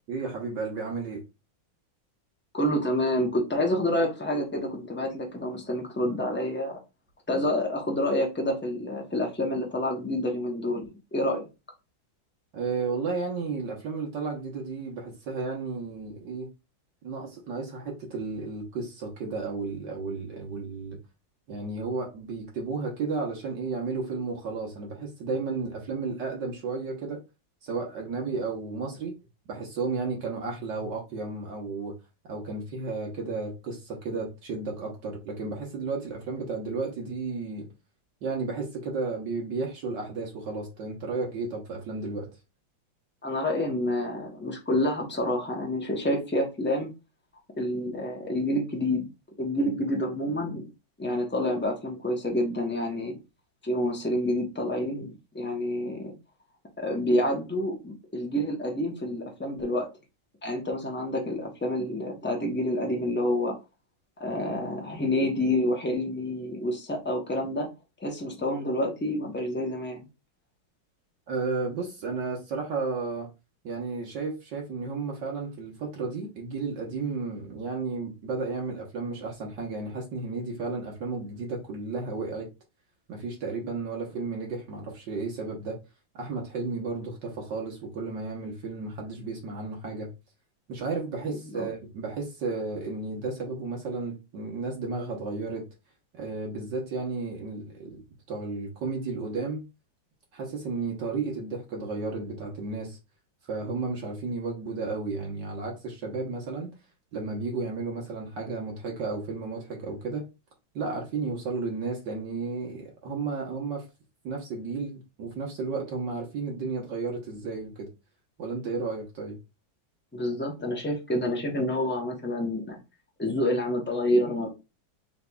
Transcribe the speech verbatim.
ايه يا حبيب قلبي عامل ايه؟ كله تمام. كنت عايز اخد رايك في حاجه كده، كنت بعت لك كده ومستنيك ترد عليا. كنت عايز اخد رايك كده في ال- في الافلام اللي طالعه جديده اليومين دول، ايه رايك؟ أه والله يعني الافلام اللي طالعه جديده دي بحسها يعني ايه، ناقص ناقصها حته ال- القصه كده او ال او ال او ال يعني هو بيكتبوها كده علشان ايه يعملوا فيلم وخلاص. انا بحس دايما الافلام الاقدم شويه كده سواء اجنبي او مصري بحسهم يعني كانوا احلى واقيم او او كان فيها كده قصه كده تشدك اكتر. لكن بحس دلوقتي الافلام بتاعت دلوقتي دي يعني بحس كده بي- بيحشوا الاحداث وخلاص. انت رايك ايه طب في افلام دلوقتي؟ انا رايي ان مش كلها بصراحه، يعني شا- شايف في افلام ال- الجيل الجديد الجيل الجديد عموما يعني طالع بافلام كويسه جدا يعني. في ممثلين جديد طالعين يعني بيعدوا الجيل القديم في الافلام دلوقتي. يعني انت مثلا عندك الافلام ال- بتاعت الجيل القديم اللي هو آه، هنيدي وحلمي والسقا والكلام ده، تحس مستواهم دلوقتي ما بقاش زي زمان. أه بص انا الصراحه يعني شايف شايف ان هم فعلا في الفتره دي الجيل القديم يعني بدأ يعمل افلام مش احسن حاجه. يعني حسني هنيدي فعلا افلامه الجديده كلها وقعت، مفيش تقريبا ولا فيلم نجح، معرفش ايه سبب ده. احمد حلمي برضه اختفى خالص وكل ما يعمل فيلم محدش بيسمع عنه حاجه. مش عارف، بحس بالظبط. بحس ان ده سببه مثلا الناس دماغها اتغيرت. آه، بالذات يعني ال- ال- بتوع الكوميدي القدام. حاسس ان طريقة الضحك اتغيرت بتاعت الناس، فهم مش عارفين يواكبوا ده قوي. يعني على عكس الشباب مثلا لما بيجوا يعملوا مثلا حاجة مضحكة او فيلم مضحك او كده، لا عارفين يوصلوا للناس لان هم هم في نفس الجيل وفي نفس الوقت هم عارفين الدنيا اتغيرت ازاي وكده. ولا انت ايه رأيك طيب؟ بالظبط، انا شايف كده، انا شايف ان هو مثلا الذوق العام اتغير.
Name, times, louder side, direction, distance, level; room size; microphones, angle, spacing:
voice 1, 0.1-1.2 12.5-16.5 17.0-21.0 21.5-27.2 27.6-29.1 29.5-31.9 32.3-37.6 38.2-42.3 71.3-73.3 73.6-82.5 83.1-85.8 86.1-90.1 90.7-95.6 96.1-98.0 98.3-99.6 100.3-103.0 103.5-106.7 107.1-110.3 110.7-113.8 114.2-117.9 118.4-119.4, right 4 dB, 65° right, 1.7 m, -33 dB
voice 2, 2.5-6.8 7.3-11.4 43.2-46.9 47.6-49.1 49.4-50.7 51.0-53.2 53.6-56.1 56.8-59.9 60.4-63.5 64.2-67.7 68.0-70.1 91.5-91.7 120.1-122.8 123.2-124.5, left 1 dB, 10° left, 0.5 m, -28 dB
5.7 x 3.3 x 2.3 m
omnidirectional pair, 2.1 m